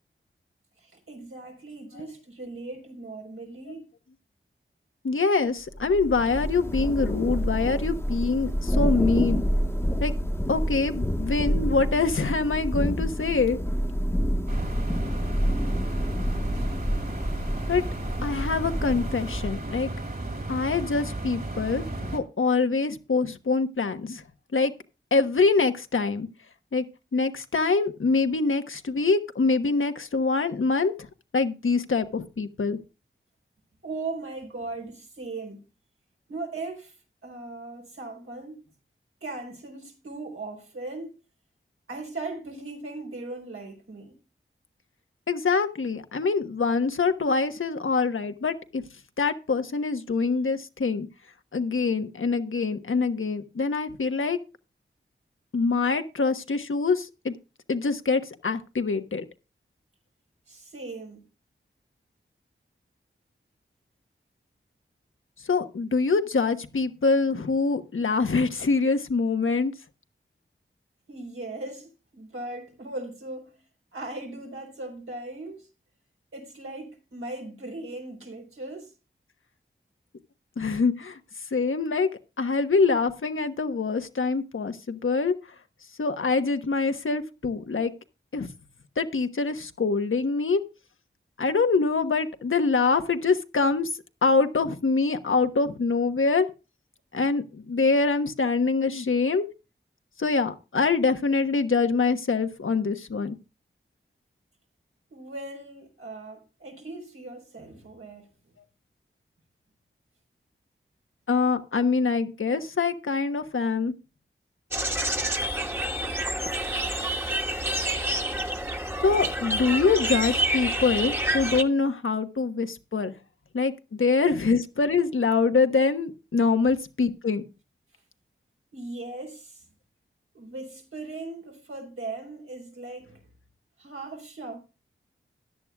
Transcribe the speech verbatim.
Exactly, just relate normally. Yes, I mean, why are you being rude? Why are you being so mean? Like, okay, Vin, what else am I going to say? But I have a confession. Like, I judge people who always postpone plans. Like, every next time. Like, next time, maybe next week, maybe next one month. Like, these type of people. Oh my god, same. No, if uh, someone cancels too often, I start believing they don't like me. Exactly. I mean, once or twice is all right. But if that person is doing this thing again and again and again, then I feel like my trust issues, it, it just gets activated. Same. So, do you judge people who laugh at serious moments? Yes, but also I do that sometimes. It's like my brain glitches. Same, like I'll be laughing at the worst time possible. So I judge myself too. Like if the teacher is scolding me, I don't know, but the laugh it just comes out of me out of nowhere, and there I'm standing ashamed. So yeah, I'll definitely judge myself on this one. Well, uh, at least you're self aware. Uh, I mean, I guess I kind of am. So, do you judge people who don't know how to whisper? Like their whisper is louder than normal speaking. Yes, whispering for them is like half shout.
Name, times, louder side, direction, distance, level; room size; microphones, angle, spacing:
voice 1, 0.8-3.9 14.8-15.4 33.8-35.6 36.3-37.0 37.2-38.6 39.2-41.1 41.9-44.1 60.5-61.3 71.1-73.6 73.9-75.7 76.3-78.9 105.1-108.3 128.7-129.7 130.3-133.2 133.8-134.6, right 2 dB, 80° right, 4.2 m, -38 dB
voice 2, 5.0-9.4 10.0-10.1 10.5-13.6 17.7-17.8 18.2-19.9 20.5-24.2 24.5-24.7 25.1-26.3 26.7-26.8 27.1-30.9 31.3-32.8 45.3-48.8 49.2-51.1 51.5-54.4 55.5-57.3 57.7-59.2 65.4-69.7 80.6-81.2 81.5-82.1 82.4-85.3 86.0-87.9 88.3-88.5 89.0-90.6 91.4-93.9 94.2-96.5 97.1-99.5 100.2-103.4 111.3-113.9 119.0-123.1 123.5-127.4, left 4 dB, 70° left, 1.2 m, -24 dB
Thunder / Rain, 5.8-19.8, equal, 10° left, 1.3 m, -28 dB
sound 1, 14.5-22.2, right 2 dB, 45° right, 2.7 m, -34 dB
sound 2, 114.7-121.6, right 1 dB, 10° right, 1.5 m, -28 dB
15.5 x 11.0 x 2.4 m
cardioid pair, 40°, 21 cm